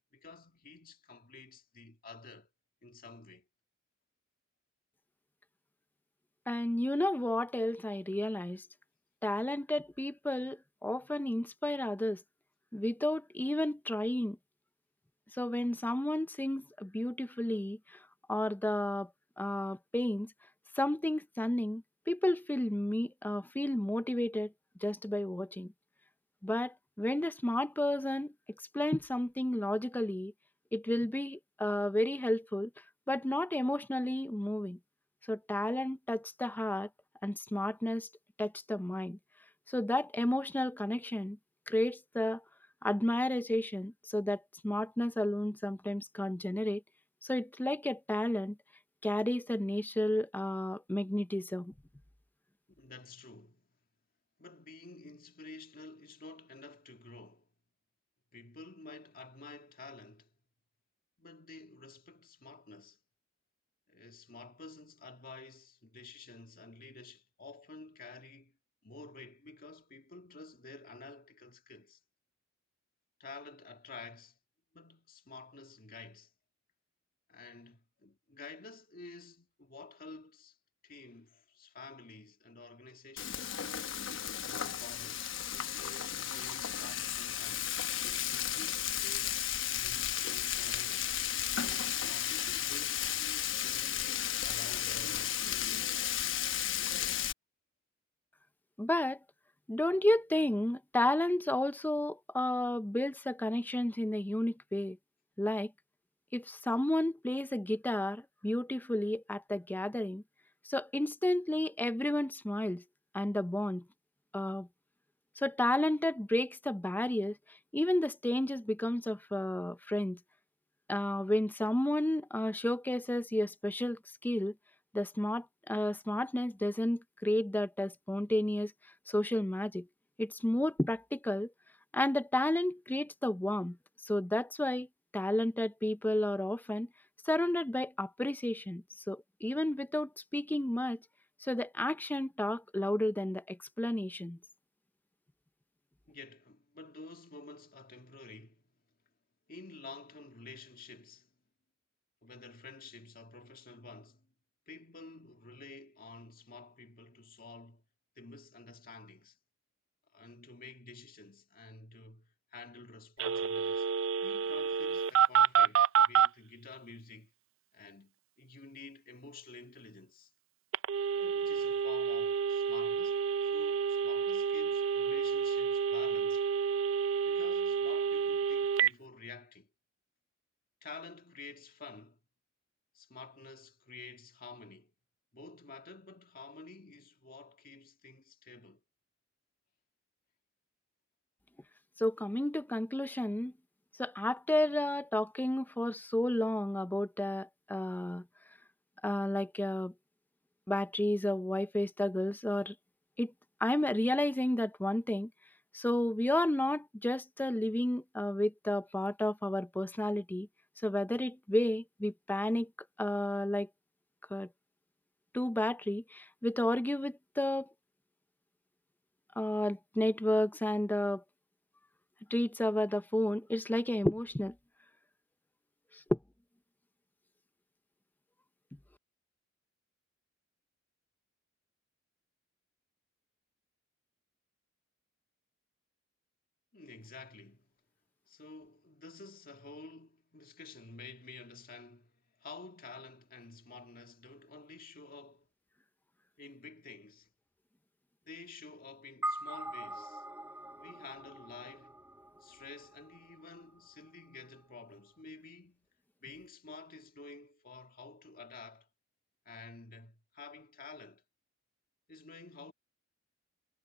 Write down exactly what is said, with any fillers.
because each completes the other in some way. And you know what else I realized? Talented people often inspire others without even trying. So when someone sings beautifully or the uh, paints something stunning, people feel me uh, feel motivated just by watching. But when the smart person explains something logically, it will be uh, very helpful but not emotionally moving. So, talent touch the heart and smartness touch the mind. So, that emotional connection creates the admiration, so that smartness alone sometimes can't generate. So, it's like a talent carries a natural uh, magnetism. That's true. But being inspirational is not enough to grow. People might admire talent, but they respect smartness. A smart person's advice, decisions, and leadership often carry more weight because people trust their analytical skills. Talent attracts, but smartness guides. And guidance is what helps teams, families, and organizations move forward. Inspiration fades fast sometimes, but vision stays, will stay forever. So smart people build peace quietly around their lives. But don't you think talents also uh, builds the connections in a unique way? Like if someone plays a guitar beautifully at the gathering, so instantly everyone smiles and the bond. Uh, so talented breaks the barriers. Even the strangers becomes of uh, friends. Uh, when someone uh, showcases your special skill, the smart uh, smartness doesn't create that uh, spontaneous social magic. It's more practical, and the talent creates the warmth. So that's why talented people are often surrounded by appreciation. So even without speaking much, so the action talk louder than the explanations. Yet, but those moments are temporary. In long term relationships, whether friendships or professional ones, people rely on smart people to solve the misunderstandings and to make decisions and to handle responsibilities. You can't fix a conflict with guitar music, and you need emotional intelligence, uh, which is a form of smartness. So, smartness keeps relationships balanced because smart people think before reacting. Talent creates fun, smartness creates harmony. Both matter, but harmony is what keeps things stable. So coming to conclusion, so after uh, talking for so long about uh, uh, uh, like uh, batteries or Wi-Fi struggles, or it, I'm realizing that one thing. So we are not just uh, living uh, with a part of our personality. So whether it way we panic uh, like uh, two battery, with argue with the uh, networks and uh, treats over the phone, it's like a emotional. Exactly. So, this is a whole discussion made me understand how talent and smartness don't only show up in big things, they show up in small ways. We handle life, stress, and even silly gadget problems. Maybe being smart is knowing for how to adapt, and having talent is knowing how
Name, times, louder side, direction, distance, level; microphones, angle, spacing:
voice 1, 0.1-2.5 2.8-3.5 52.8-53.7 54.4-57.5 58.3-60.3 61.2-63.0 63.9-68.5 68.8-72.0 73.2-74.4 74.7-76.3 77.3-80.6 80.8-83.6 84.4-87.7 88.0-91.1 91.5-93.1 93.5-95.8 146.1-148.6 149.5-151.3 152.2-154.3 154.7-157.8 158.2-159.4 160.1-163.9 164.2-167.3 167.7-170.3 171.2-176.5 177.2-179.7 180.8-182.2 182.9-184.9 185.3-188.8 236.7-237.7 238.3-245.5 246.4-247.3 248.3-250.2 250.8-252.0 252.4-255.9 256.2-258.9 259.5-261.2 262.1-262.7, left 3 dB, 50° left, 1.9 m, -51 dB
voice 2, 6.5-8.7 9.2-12.2 12.7-14.4 15.3-18.0 18.3-19.1 19.4-20.3 20.7-24.5 24.8-25.7 26.4-28.3 28.7-30.3 30.7-32.7 33.1-34.8 35.3-36.9 37.2-38.1 38.4-39.2 39.7-41.4 41.7-42.4 42.8-46.8 47.2-48.6 49.0-51.7 98.8-99.2 99.7-105.0 105.4-105.7 106.3-110.2 110.6-112.8 113.1-113.8 114.3-114.7 115.4-117.4 117.7-120.2 120.9-124.5 124.9-128.7 129.1-129.9 130.2-131.5 131.9-133.8 134.0-134.9 135.1-136.9 137.2-141.0 141.4-144.4 192.0-193.5 194.0-198.2 199.0-199.9 200.7-202.7 203.2-203.3 203.6-205.3 205.7-210.5 210.8-212.7 213.0-213.7 214.3-214.5 215.3-217.7 219.4-221.2 222.3-224.6 225.9-226.2, left 1 dB, 10° left, 0.5 m, -32 dB
Frying (food), 83.2-97.3, left 11 dB, 70° left, 1.1 m, -34 dB
Telephone, 163.2-166.3 170.7-178.9, right 7 dB, 80° right, 0.4 m, -29 dB
sound 1, 249.2-253.8, right 1 dB, 10° right, 2.0 m, -42 dB
head